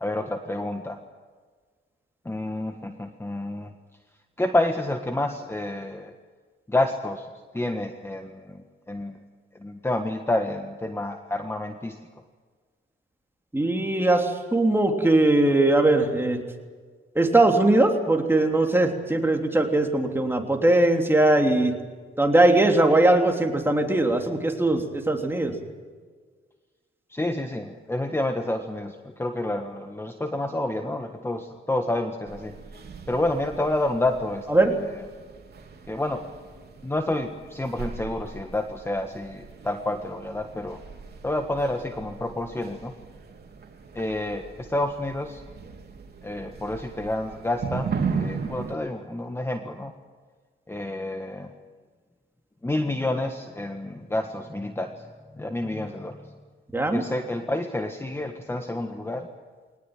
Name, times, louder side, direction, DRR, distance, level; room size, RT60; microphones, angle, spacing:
voice 1, 0.0-1.0 2.2-3.7 4.4-6.1 6.7-7.3 7.5-9.2 9.6-12.0 27.1-32.6 33.1-34.8 35.9-36.2 36.8-40.8 41.2-42.9 43.9-45.4 46.2-49.9 50.7-51.5 52.6-54.9 55.4-56.2 56.9-59.3, left 1 dB, 10° left, 6 dB, 1.5 m, -29 dB
voice 2, 13.5-16.4 17.1-21.8 22.2-25.5 34.5-34.7 56.7-57.0, right 2 dB, 10° right, 2 dB, 3.3 m, -20 dB
sound 1, 32.3-48.7, right 5 dB, 50° right, 3.6 m, -37 dB
22.0 x 19.5 x 9.1 m, 1.5 s
cardioid pair, 105°, 21 cm